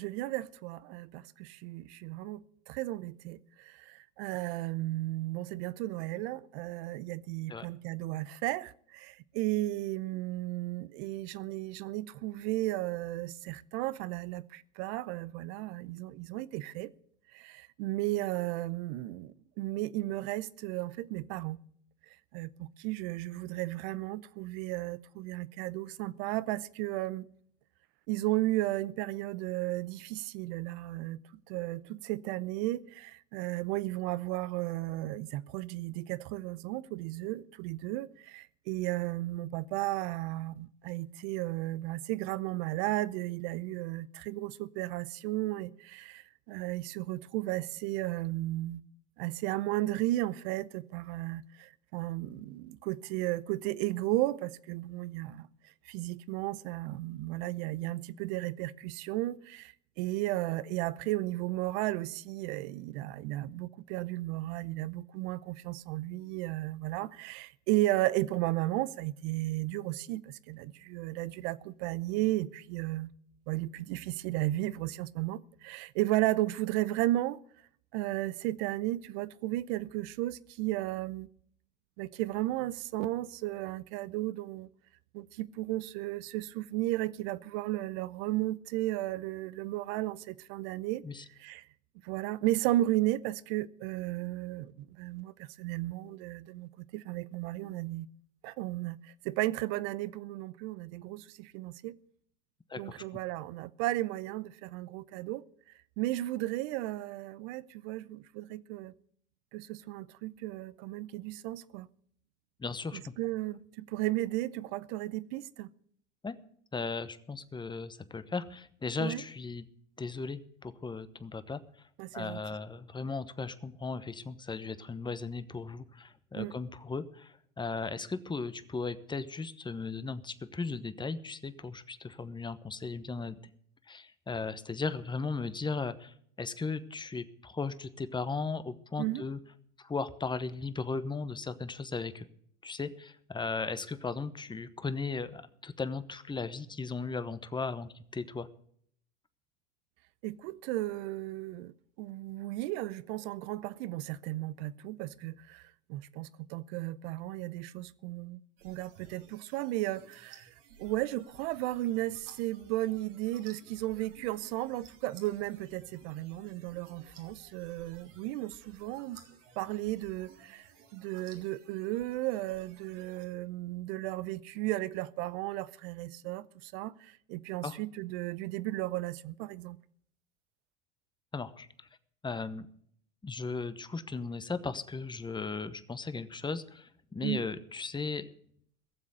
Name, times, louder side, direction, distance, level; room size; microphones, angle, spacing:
voice 1, 0.0-16.9 17.3-21.6 22.3-27.3 28.1-31.2 31.5-48.8 49.2-55.5 55.8-73.1 73.5-77.4 77.9-81.3 82.0-84.7 85.1-91.0 91.4-91.6 92.0-98.1 98.4-99.0 99.2-102.0 102.8-105.4 106.0-108.9 109.5-111.9 112.9-115.7 119.0-119.2 122.0-122.4 126.3-126.5 139.0-139.2 150.2-151.7 152.0-155.6 155.9-160.5 160.8-169.2 169.6-179.8 187.2-187.5, right 17 dB, 60° right, 0.8 m, -34 dB
voice 2, 102.7-103.0 112.6-113.1 116.2-116.3 116.7-119.6 120.0-121.6 122.1-133.4 133.9-139.4 139.8-142.3 142.6-148.5 177.6-177.8 181.3-181.7 182.2-182.7 183.2-188.3, left 4 dB, 10° left, 1.0 m, -37 dB
sound 1, 158.6-173.3, right 6 dB, 80° right, 2.6 m, -57 dB
17.0 x 7.4 x 9.4 m
hypercardioid pair, 85°, 36 cm